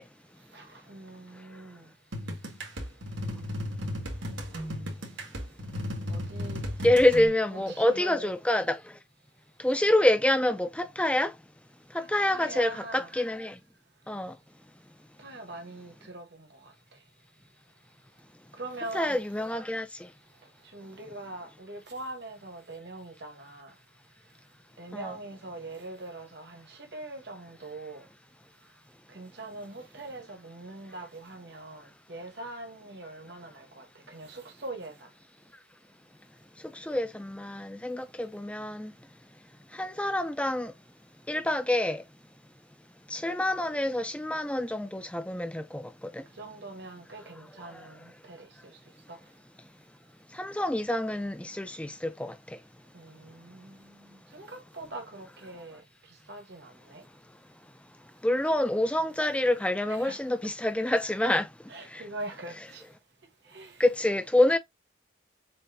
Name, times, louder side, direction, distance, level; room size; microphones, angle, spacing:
voice 1, 0.5-1.9 6.1-6.7 7.4-8.4 12.0-13.2 15.2-16.7 18.5-19.2 20.7-23.7 24.8-28.1 29.1-35.1 46.4-48.8 49.1-49.2 52.9-55.8 56.1-57.0 59.9-60.2 61.7-62.8 63.5-63.8, right 2 dB, 60° right, 1.6 m, -42 dB
sound 1, 2.1-7.3, left 1 dB, 80° right, 2.0 m, -35 dB
voice 2, 6.8-8.9 9.6-11.3 11.9-13.6 14.1-14.3 18.9-19.9 24.9-25.2 36.7-38.9 39.7-40.7 41.3-42.0 43.1-46.2 47.7-47.8 50.3-52.3 58.2-61.5 61.9-62.0 63.8-64.6, left 1 dB, 5° left, 0.6 m, -27 dB
6.8 x 2.9 x 2.7 m
head